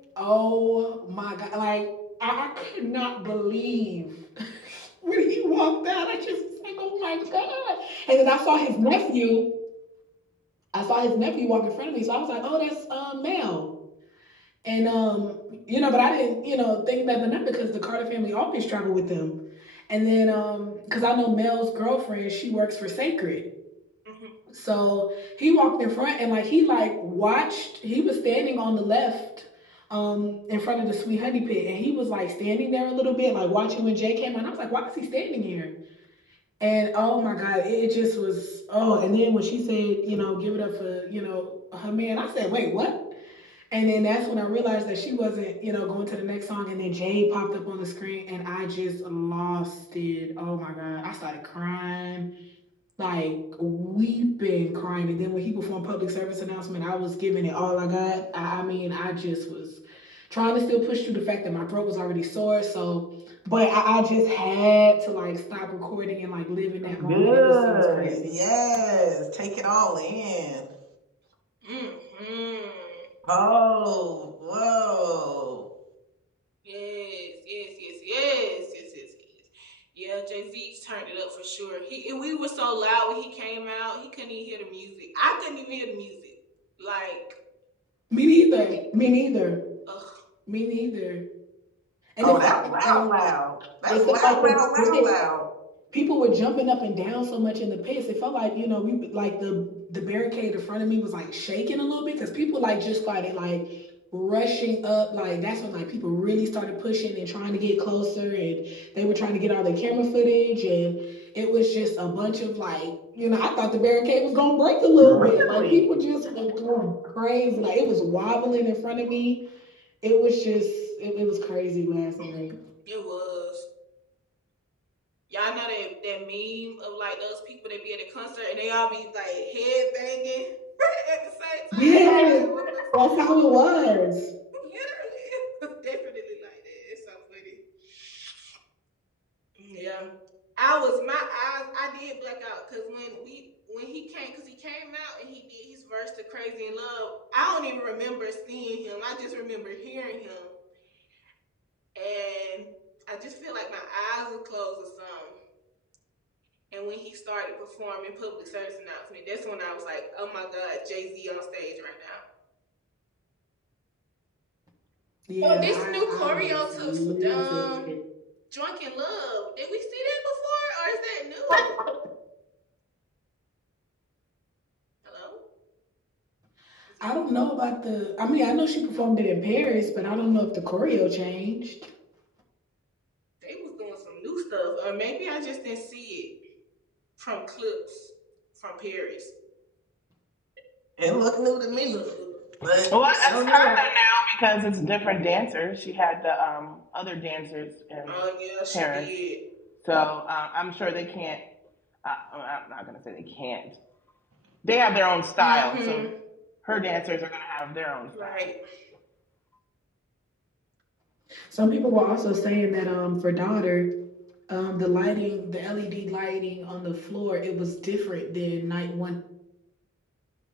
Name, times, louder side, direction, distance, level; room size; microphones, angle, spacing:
voice 1, 0.2-1.8 2.2-6.4 6.6-9.5 10.7-13.7 14.6-15.3 15.7-19.3 19.6-23.4 24.5-29.2 29.9-35.7 36.6-42.9 43.7-52.2 53.0-63.0 63.4-68.2 88.1-89.6 90.5-91.2 92.2-92.4 92.8-93.1 93.9-95.1 95.9-99.6 99.9-103.6 104.1-119.4 120.0-122.5 131.7-134.1 165.3-165.5 165.8-168.0 171.5-171.7 177.0-181.7 211.3-213.9 214.5-219.1, left 1 dB, 15° right, 1.4 m, -24 dB
voice 2, 66.8-70.7 73.3-75.6 92.2-93.6 93.8-95.4 115.0-115.8 191.0-192.0 192.6-192.9 193.2-193.8, right 2 dB, 85° right, 1.0 m, -23 dB
voice 3, 71.6-73.1 76.6-79.0 79.5-86.3 86.8-87.2 89.9-90.2 117.4-117.6 122.9-123.6 125.3-130.5 130.8-132.8 134.5-137.6 137.9-138.6 139.6-140.1 140.6-143.4 143.7-150.5 151.9-152.7 153.1-155.3 156.7-157.5 157.8-162.2 165.4-167.9 168.5-171.7 175.0-175.4 183.4-186.3 187.2-188.0 188.6-189.3 191.7-192.4 198.1-199.4 205.4-206.1 208.1-208.9, right 2 dB, 50° right, 1.4 m, -31 dB
voice 4, 192.6-198.2 198.7-199.1 199.8-201.5 202.0-203.7 204.6-206.0 206.6-208.4, left 2 dB, 10° left, 0.4 m, -25 dB
11.5 x 6.0 x 3.5 m
head